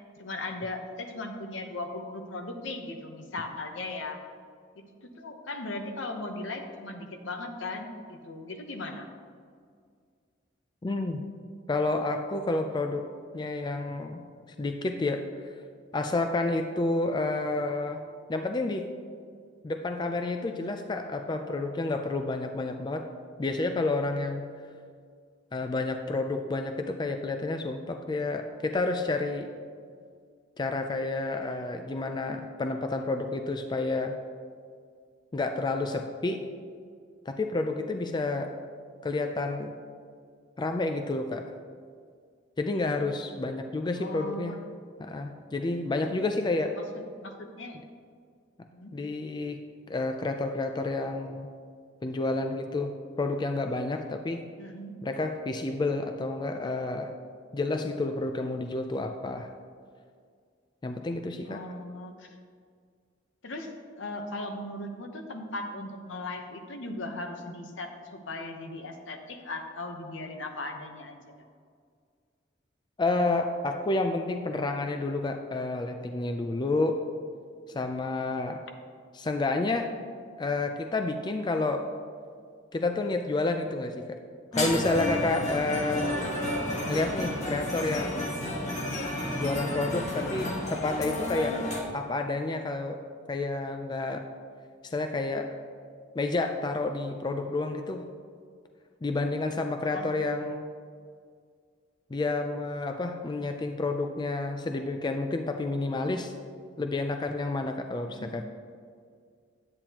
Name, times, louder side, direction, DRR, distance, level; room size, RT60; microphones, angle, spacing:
voice 1, 0.2-4.2 4.8-9.1 44.0-44.6 46.7-47.8 48.7-48.9 54.6-55.0 61.5-62.4 63.4-71.2 99.8-100.1 108.1-108.3, left 2 dB, 75° left, 5 dB, 0.9 m, -38 dB
voice 2, 10.8-11.3 11.7-13.0 13.3-14.2 14.6-15.3 15.9-18.0 18.3-18.9 19.6-23.1 23.4-24.5 25.5-29.5 30.6-34.2 35.3-36.5 37.3-38.6 39.0-39.7 40.6-41.5 42.6-44.6 45.0-46.8 48.9-49.6 49.9-51.5 52.0-54.5 55.0-57.1 57.5-59.5 60.8-61.6 73.0-77.1 77.7-78.6 79.1-79.9 80.4-81.9 82.7-84.2 84.5-86.1 86.9-88.3 89.3-91.6 91.9-94.2 94.8-95.6 96.2-98.1 99.0-100.6 102.1-106.3 106.8-108.4, left 2 dB, 25° left, 5 dB, 0.4 m, -30 dB
sound 1, 84.5-91.8, left 1 dB, 40° left, 1.3 m, -31 dB
10.0 x 8.8 x 2.9 m, 2.1 s
head